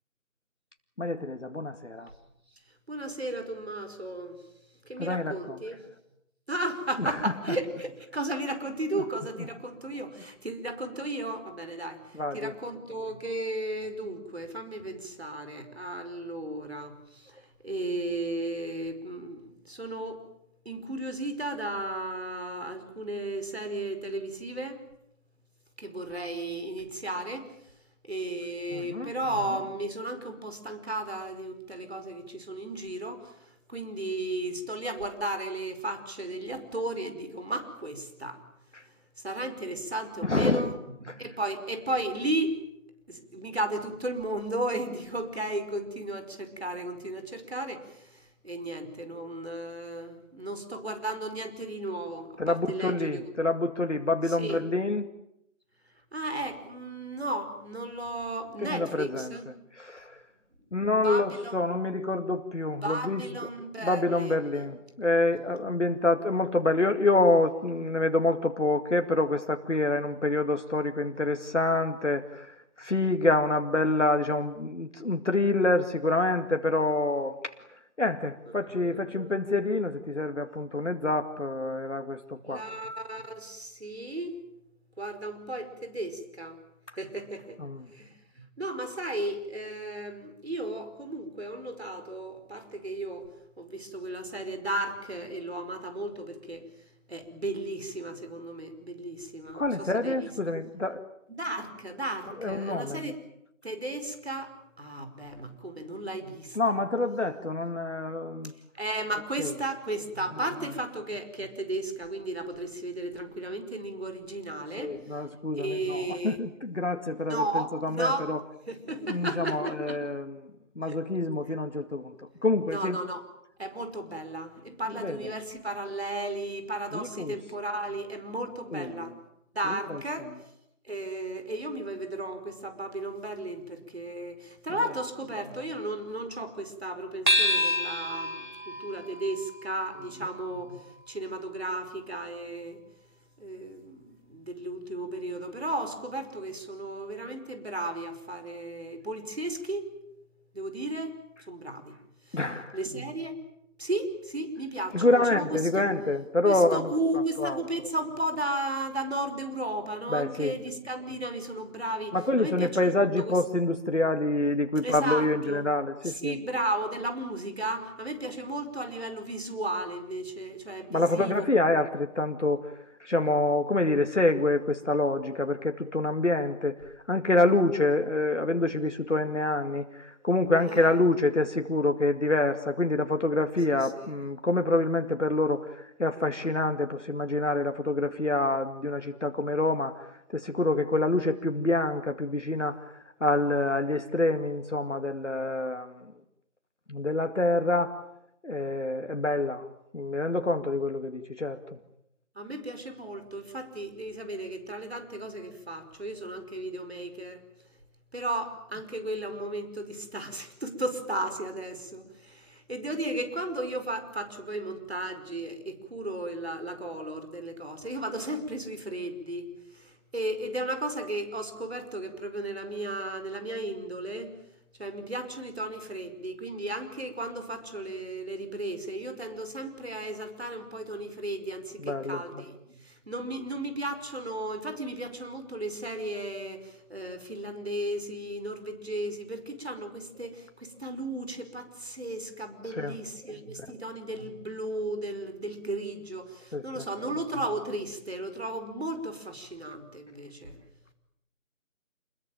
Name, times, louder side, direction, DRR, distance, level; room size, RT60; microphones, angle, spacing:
voice 1, 1.0-2.1 5.0-5.6 7.0-7.2 12.1-12.5 28.7-29.1 38.7-38.8 40.2-40.7 52.4-55.1 58.6-59.3 59.8-60.2 60.7-63.3 63.8-77.5 78.0-82.6 87.6-87.9 99.5-101.0 102.4-103.1 106.5-108.5 114.8-118.4 119.1-120.4 120.8-122.1 122.4-123.0 124.9-125.2 126.9-127.4 128.7-129.1 152.3-152.8 154.9-156.9 157.4-157.6 160.1-160.5 162.1-166.4 170.9-172.7 173.0-176.8 177.1-192.8 193.2-196.1 196.9-198.0 198.4-199.7 199.9-201.6 231.8-232.2 242.7-243.0 246.5-246.6, left 2 dB, 60° left, 6 dB, 2.2 m, -27 dB
voice 2, 2.9-4.4 4.8-5.8 6.5-20.2 20.6-24.8 25.8-27.5 28.0-38.4 39.2-42.6 43.1-53.3 54.3-54.6 56.1-59.5 60.7-61.6 62.8-64.7 78.6-79.3 82.4-84.4 85.0-86.6 87.0-87.6 87.9-93.3 93.6-96.7 97.1-100.3 101.3-103.2 103.6-106.6 108.7-115.2 115.6-116.4 117.3-118.3 118.7-120.0 120.9-121.0 122.7-123.2 123.6-129.1 129.5-130.5 130.8-142.8 143.4-149.9 150.5-151.2 151.5-152.0 152.3-152.4 152.7-153.4 153.8-155.9 156.4-163.3 164.8-165.6 166.0-171.5 180.6-181.0 183.7-184.1 202.3-207.4 208.1-224.4 224.8-250.6, right 1 dB, 50° right, 8 dB, 5.1 m, -34 dB
sound 1, 137.3-142.0, left 1 dB, 35° right, 3.4 m, -30 dB
29.0 x 21.5 x 9.2 m, 0.80 s
figure-of-eight pair, 180°, 40 cm